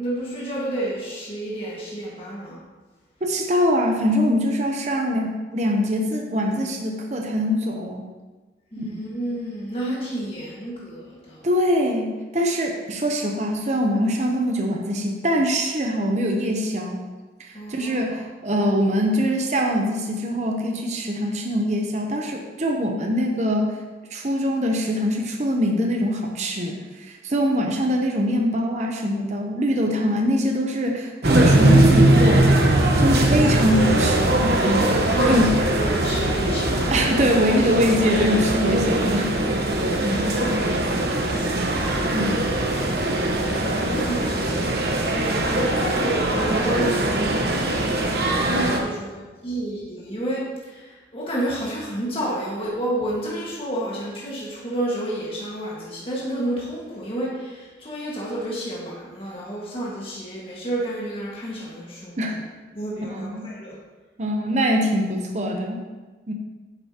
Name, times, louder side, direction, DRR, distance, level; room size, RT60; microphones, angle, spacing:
voice 1, 0.0-2.6 8.7-11.5 17.5-18.2 35.0-36.9 39.9-41.8 42.9-44.7 45.4-47.3 47.8-62.4 62.7-63.8, right 1 dB, 30° left, -6 dB, 1.6 m, -30 dB
voice 2, 3.2-8.1 8.8-8.9 11.4-17.0 17.4-23.8 24.1-32.6 33.0-35.5 36.6-39.6 40.0-40.4 42.1-42.6 62.2-62.4 63.1-63.5 64.2-65.8 66.3-66.4, equal, 40° right, 2 dB, 0.7 m, -23 dB
sound 1, 31.2-48.8, right 1 dB, 65° right, 1.0 m, -21 dB
9.2 x 6.8 x 2.9 m, 1.3 s
head